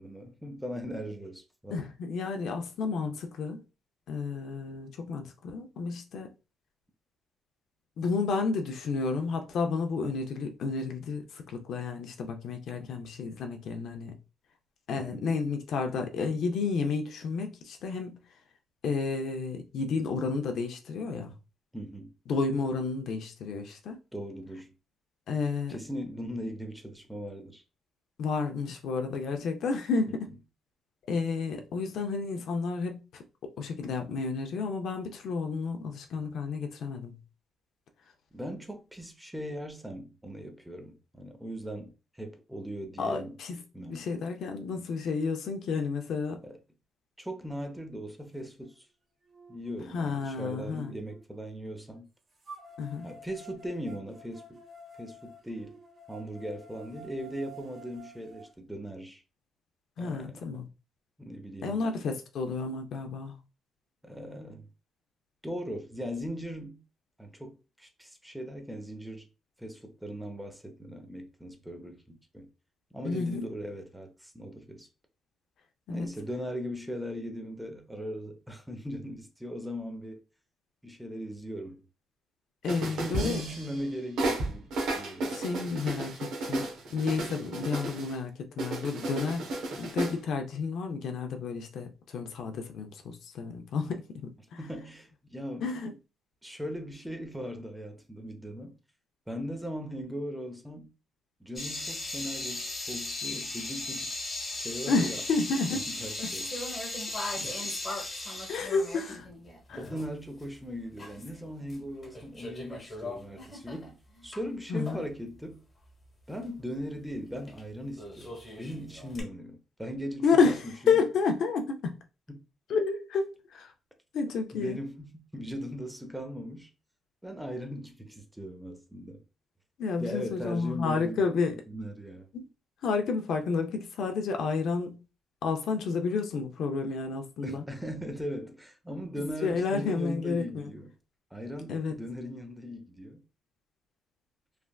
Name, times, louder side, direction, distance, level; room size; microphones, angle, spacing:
voice 1, 0.0-1.8 14.9-15.3 21.7-22.1 24.1-24.7 25.7-27.6 30.1-30.2 38.3-43.4 43.7-44.1 46.4-46.6 47.2-48.8 49.5-52.1 53.0-54.4 55.0-55.8 56.1-59.2 60.0-60.6 61.2-61.9 64.0-64.7 65.4-66.8 67.2-69.2 69.6-72.5 72.9-74.9 75.9-80.2 80.8-81.8 82.8-85.4 94.6-95.7 96.4-98.7 99.3-100.9 101.4-104.1 104.5-105.2 105.7-106.5 107.4-107.5 109.8-113.9 114.2-115.6 116.3-120.3 120.8-120.9 122.3-122.4 124.5-126.7 127.2-129.2 130.0-131.2 131.7-132.3 137.4-140.9 141.3-143.2, equal, 5° right, 0.7 m, -39 dB
voice 2, 1.7-3.6 4.1-6.3 8.0-14.2 14.9-18.2 18.8-21.3 22.3-24.0 25.3-25.8 28.2-30.3 31.1-37.1 43.0-43.6 43.9-46.4 49.9-50.9 52.8-53.1 60.0-60.7 61.6-63.3 73.0-73.5 75.9-76.1 82.6-83.4 85.3-86.2 86.5-89.5 89.8-94.6 95.6-95.9 104.9-105.9 108.5-109.3 109.7-109.8 114.7-115.0 120.2-122.0 122.7-123.7 124.1-124.8 129.8-131.6 132.3-132.5 132.8-135.0 135.4-137.6 139.4-140.7 141.7-142.0, left 4 dB, 70° left, 0.4 m, -31 dB
sound 1, 48.6-48.7 49.3-51.2 52.4-58.5, right 2 dB, 45° right, 1.1 m, -50 dB
sound 2, 82.7-83.8 84.2-88.1 88.6-90.2, right 2 dB, 80° right, 0.8 m, -33 dB
sound 3, 101.6-110.1 110.4-110.5 111.0-111.8 112.0-114.4 114.9-115.0 117.5-117.6 118.0-119.2, left 2 dB, 30° left, 1.1 m, -37 dB
3.2 x 2.3 x 2.2 m
cardioid pair, 90°, 0 cm